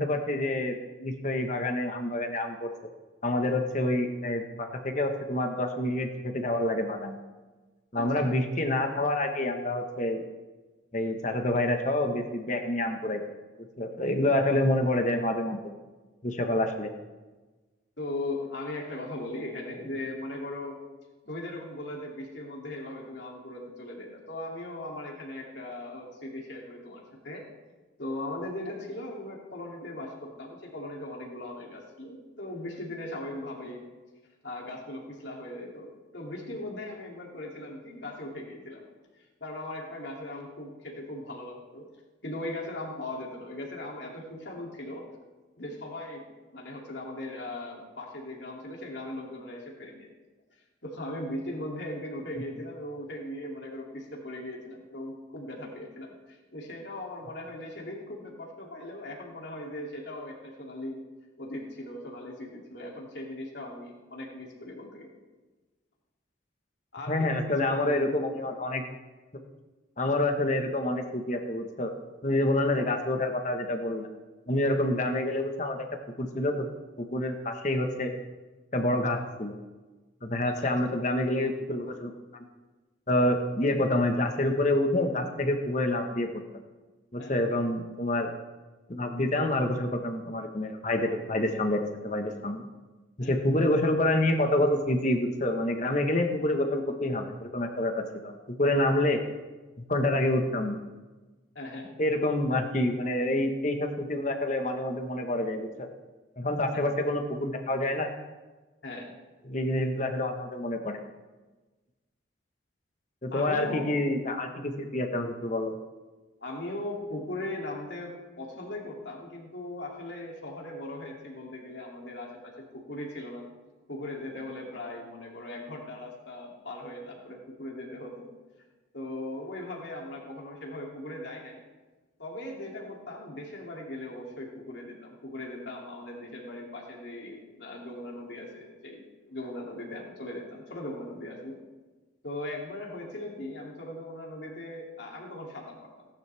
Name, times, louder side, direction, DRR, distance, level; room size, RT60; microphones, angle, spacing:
voice 1, 0.0-2.7 3.2-7.2 7.9-10.2 10.9-13.2 13.8-15.6 16.2-16.9 67.1-68.8 70.0-71.9 72.2-74.1 74.5-75.9 76.2-76.7 77.0-78.1 78.7-79.5 80.2-82.1 83.1-86.6 87.1-88.3 88.9-92.6 93.2-99.2 99.8-100.8 102.0-105.9 106.4-108.1 109.4-111.0 113.2-115.7, left 1 dB, 40° left, 5 dB, 1.3 m, -27 dB
voice 2, 7.9-8.3 18.0-20.8 21.3-27.4 28.0-33.8 34.4-38.9 39.4-41.9 42.2-45.0 45.6-46.2 46.5-50.1 50.8-61.0 61.4-65.1 66.9-68.3 80.4-80.9 87.2-87.4 93.2-93.3 101.5-102.0 106.7-106.8 108.8-109.1 113.3-113.9 116.4-123.5 123.9-128.3 128.9-131.6 132.2-141.6 142.2-146.1, left 1 dB, 65° left, -2 dB, 2.8 m, -39 dB
18.0 x 11.5 x 3.5 m, 1.2 s
head